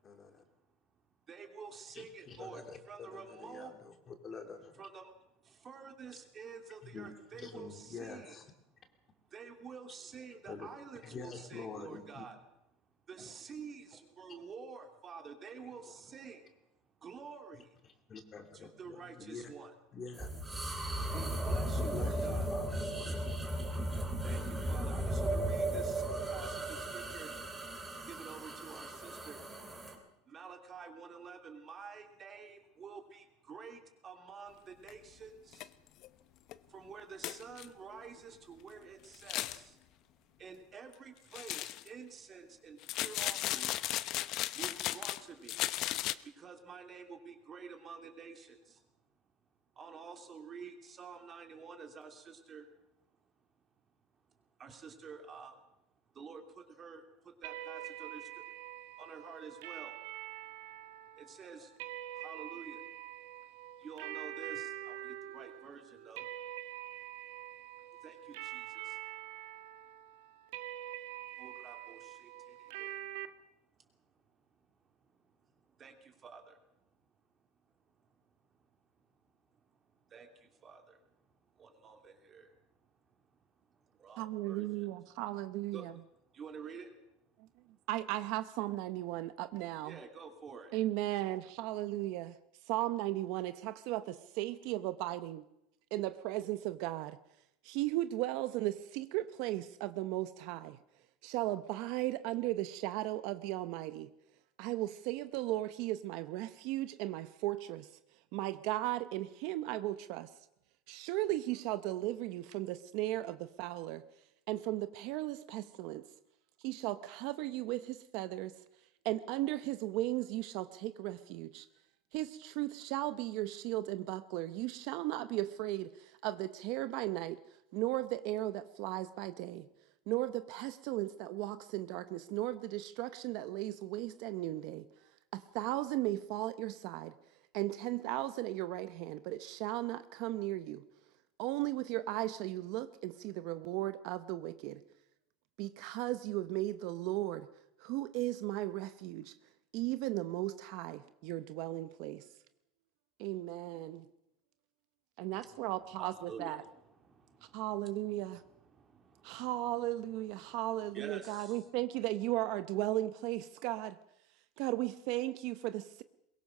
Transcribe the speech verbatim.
They will sing it, Lord, from the remote, from the furthest ends of the earth. They will sing. Yes. They will sing. The islands yes, will sing, Lord. Lord God. The seas roar, Father. They will sing glory to the righteous yeah. one. Yeah. We bless you, Lord God. Thank you, Father. I just want to read this passage of scripture, give it over to our sister. Malachi one eleven, my name will be great among the nations, from where the sun rises to where it sets. In every place, incense and pure offerings will be brought to me, because my name will be great among the nations. I want to also read Psalm ninety-one as our sister, our sister, uh, the Lord put her, put that passage on her, on her heart as well. It says, hallelujah. You all know this. I want to get the right version though. Thank you, Jesus. Thank you, Father. Thank you, Father. One moment here. Wrong hallelujah. Version. Hallelujah. Go. You want to read it? I, I have Psalm ninety-one up now. Yeah, go for it. Amen. Hallelujah. Psalm ninety-one, it talks about the safety of abiding in the presence of God. He who dwells in the secret place of the Most High shall abide under the shadow of the Almighty. I will say of the Lord, he is my refuge and my fortress. My God, in him I will trust. Surely he shall deliver you from the snare of the fowler and from the perilous pestilence. He shall cover you with his feathers, and under his wings you shall take refuge. His truth shall be your shield and buckler. You shall not be afraid of the terror by night, nor of the arrow that flies by day, nor of the pestilence that walks in darkness, nor of the destruction that lays waste at noonday. A thousand may fall at your side, and ten thousand at your right hand, but it shall not come near you. Only with your eyes shall you look and see the reward of the wicked. Because you have made the Lord, who is my refuge, even the Most High, your dwelling place. Amen. And that's where I'll pause with that. Hallelujah. Hallelujah. Hallelujah. Yes. God, we thank you that you are our dwelling place, God. God, we thank you for the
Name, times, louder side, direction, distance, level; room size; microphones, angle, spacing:
voice 1, 0.0-0.4 1.9-4.9 6.8-8.4 10.5-10.7 11.0-12.2 18.1-19.5 19.9-20.4 21.8-23.5, left 4 dB, 25° left, 2.6 m, -47 dB
voice 2, 1.3-2.6 2.9-3.7 4.8-5.1 5.4-8.4 9.3-12.4 13.1-16.5 17.0-17.6 18.5-19.7 21.1-22.5 24.2-27.4 27.9-29.4 30.3-35.7 36.6-40.0 40.4-44.0 44.5-45.6 46.2-48.9 49.7-52.7 54.6-55.6 56.1-58.5 59.0-60.0 61.1-61.8 62.1-62.9 63.8-66.3 67.9-69.0 71.4-73.2 73.7-74.0 74.5-76.9 78.0-78.2 78.6-78.7 79.5-81.3 81.5-82.6 83.1-84.9 85.7-85.9 86.3-87.0 87.6-87.7 89.8-90.7 155.2-155.7 156.0-159.5 160.4-161.6, right 5 dB, 25° right, 2.9 m, -50 dB
sound 1, 20.1-29.9, right 1 dB, 10° right, 3.3 m, -36 dB
sound 2, 34.9-35.0 35.5-35.7 36.0-36.1 36.5-36.6 37.2-37.7 39.1-39.6 41.3-41.9 42.8-45.2 45.5-46.1, left 15 dB, 45° left, 0.7 m, -35 dB
sound 3, 57.4-73.3, right 13 dB, 75° right, 1.5 m, -45 dB
voice 3, 84.2-85.9 87.4-87.5 87.9-90.0 90.7-92.4 92.6-95.4 95.9-97.2 97.6-100.8 101.2-104.1 104.6-108.0 108.3-110.4 110.9-114.0 114.5-116.1 116.6-118.5 119.0-121.7 122.1-129.7 130.1-137.1 137.5-140.8 141.4-144.8 145.6-147.5 147.8-149.4 149.7-152.3 153.2-154.1 155.2-156.6 157.5-158.4 159.2-164.0 164.6-166.0, right 16 dB, 55° right, 0.7 m, -36 dB
22.5 x 22.0 x 6.5 m
cardioid pair, 170°, 0 cm